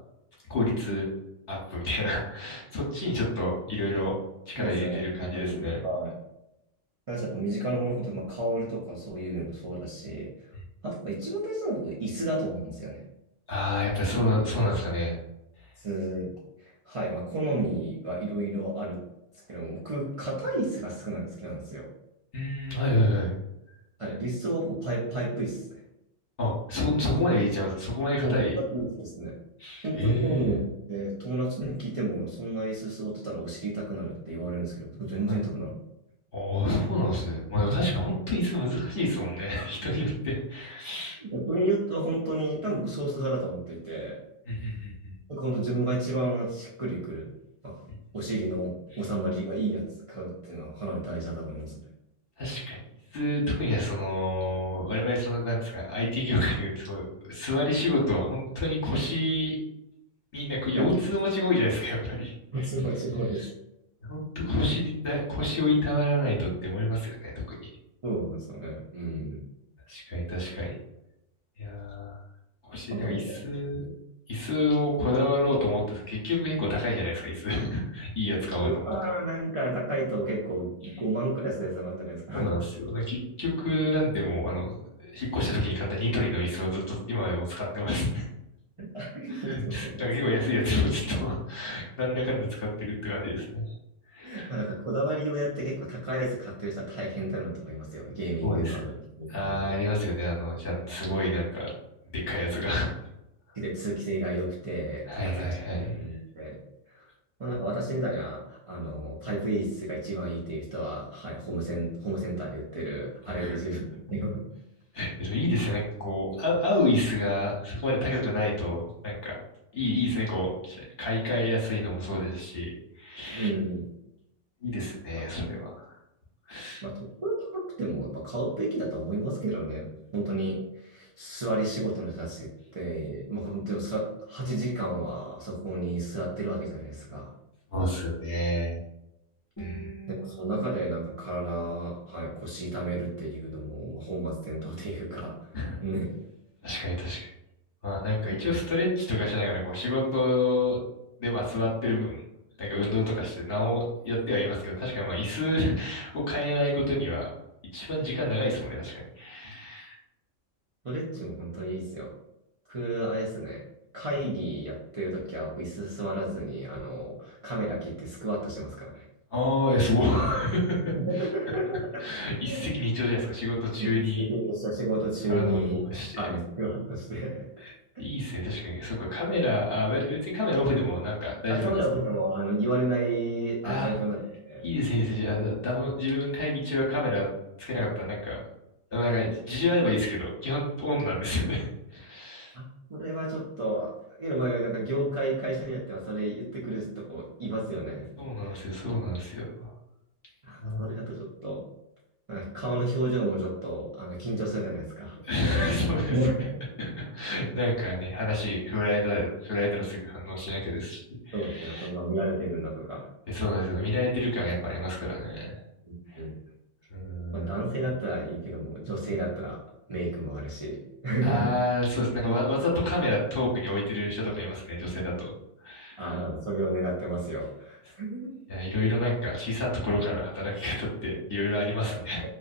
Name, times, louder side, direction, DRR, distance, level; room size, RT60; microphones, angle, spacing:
voice 1, 0.5-1.1 1.5-4.1 4.5-5.8 13.5-15.2 22.3-23.3 26.4-28.6 29.6-30.6 35.3-35.4 36.3-41.2 44.5-45.1 52.4-52.8 53.1-59.5 60.3-62.3 63.4-63.5 64.0-67.6 69.9-70.7 71.6-72.2 72.6-73.9 74.3-78.7 82.3-88.3 89.3-93.6 94.1-94.6 98.4-98.8 99.3-101.7 102.1-102.9 105.1-106.0 113.3-113.6 114.9-119.3 119.7-122.7 123.0-123.5 124.6-125.9 126.5-126.8 137.7-138.8 139.6-140.1 145.5-145.8 146.6-147.3 147.8-150.8 151.2-152.2 152.6-157.3 157.7-160.0 169.3-170.9 172.0-174.3 175.3-176.2 178.0-181.8 183.6-183.9 184.6-187.3 187.7-188.4 188.9-192.5 198.2-199.7 200.6-200.9 205.2-206.1 206.8-211.9 213.3-215.6 216.1-216.2 216.9-217.5 221.2-225.3 225.6-226.0 228.5-232.2, left 1 dB, 55° left, -4 dB, 1.0 m, -28 dB
voice 2, 4.6-6.1 7.1-10.3 10.8-13.0 15.8-19.0 19.5-21.9 24.0-25.8 28.2-29.4 29.8-35.8 37.7-37.8 39.8-39.9 41.2-44.2 45.3-47.3 47.6-47.8 48.1-51.8 60.7-60.9 62.5-63.5 68.0-69.4 72.9-73.8 78.6-82.6 88.8-90.1 94.2-99.8 103.5-106.6 106.9-107.1 107.4-114.5 123.3-123.9 126.8-137.3 140.1-145.5 145.8-146.1 160.8-162.1 162.7-163.6 163.9-169.1 171.1-172.1 172.5-172.7 173.8-177.5 177.9-178.1 181.5-184.2 184.4-184.7 185.4-185.6 192.5-192.6 192.9-198.1 198.3-198.6 200.4-201.6 202.3-205.2 206.1-206.6 211.3-213.1 215.9-216.4 217.3-219.6 219.9-221.5 226.0-228.3 231.9-232.0, right 2 dB, 60° right, -5 dB, 0.3 m, -32 dB
Guitar, 139.6-142.6, right 4 dB, 30° left, 0.4 m, -46 dB
2.6 x 2.4 x 2.4 m, 0.85 s
omnidirectional pair, 1.3 m